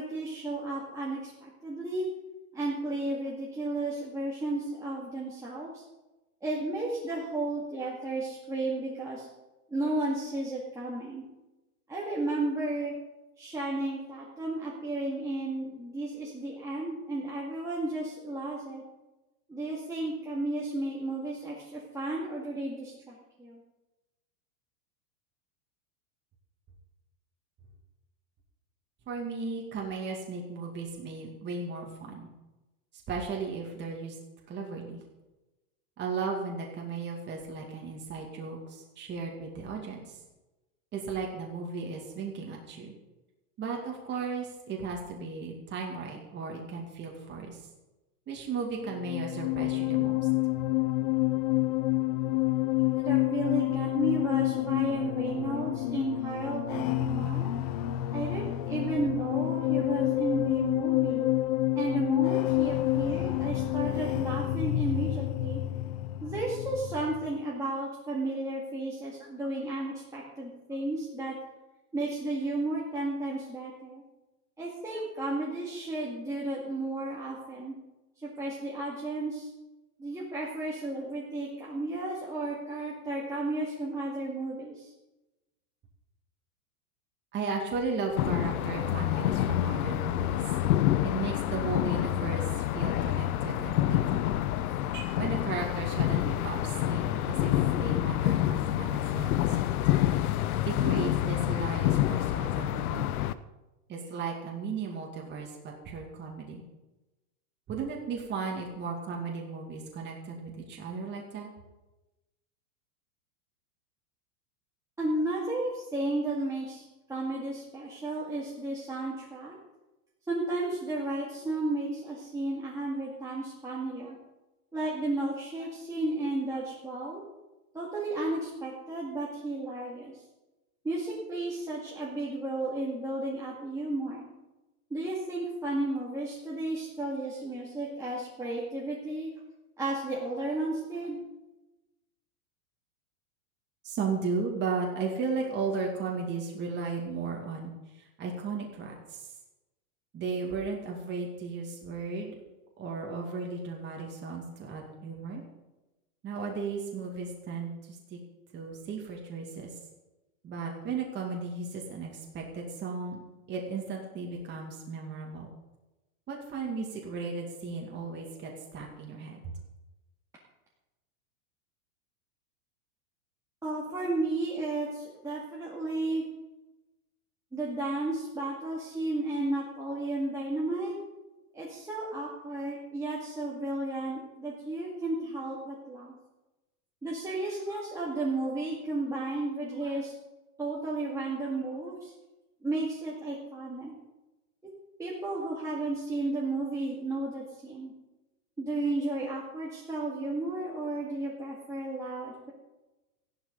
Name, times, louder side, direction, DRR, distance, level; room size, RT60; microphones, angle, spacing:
voice 1, 0.0-2.1 2.5-5.8 6.4-9.3 9.7-11.2 11.9-12.9 13.4-18.8 19.5-23.6 53.0-57.5 58.1-61.3 61.7-65.6 66.2-71.4 71.9-74.0 74.6-77.7 78.2-79.5 80.0-84.9 115.0-116.8 117.1-119.6 120.3-124.2 124.7-127.2 127.7-130.2 130.8-134.3 134.9-139.3 139.8-141.2 173.6-176.2 177.5-181.0 181.5-186.1 187.0-190.1 190.6-192.1 192.6-194.0 194.6-194.7 195.0-197.9 198.6-202.5, right 2 dB, 5° right, -6 dB, 2.1 m, -33 dB
voice 2, 29.1-32.3 33.1-34.2 34.5-35.0 36.0-40.2 40.9-42.9 43.6-47.6 48.3-50.3 87.3-90.5 91.0-94.0 94.9-99.7 100.6-103.1 103.9-106.6 107.7-111.5 143.8-147.7 148.0-149.3 150.1-152.4 152.8-155.4 156.2-158.2 158.5-159.7 160.4-163.2 163.5-165.5 166.3-169.5, right 4 dB, 25° right, 0 dB, 2.3 m, -35 dB
sound 1, 48.8-67.3, left 17 dB, 30° left, 0.4 m, -28 dB
sound 2, 88.2-103.3, left 13 dB, 70° left, 0.9 m, -27 dB
14.5 x 11.5 x 5.2 m, 1.0 s
supercardioid pair, 150°, 45 cm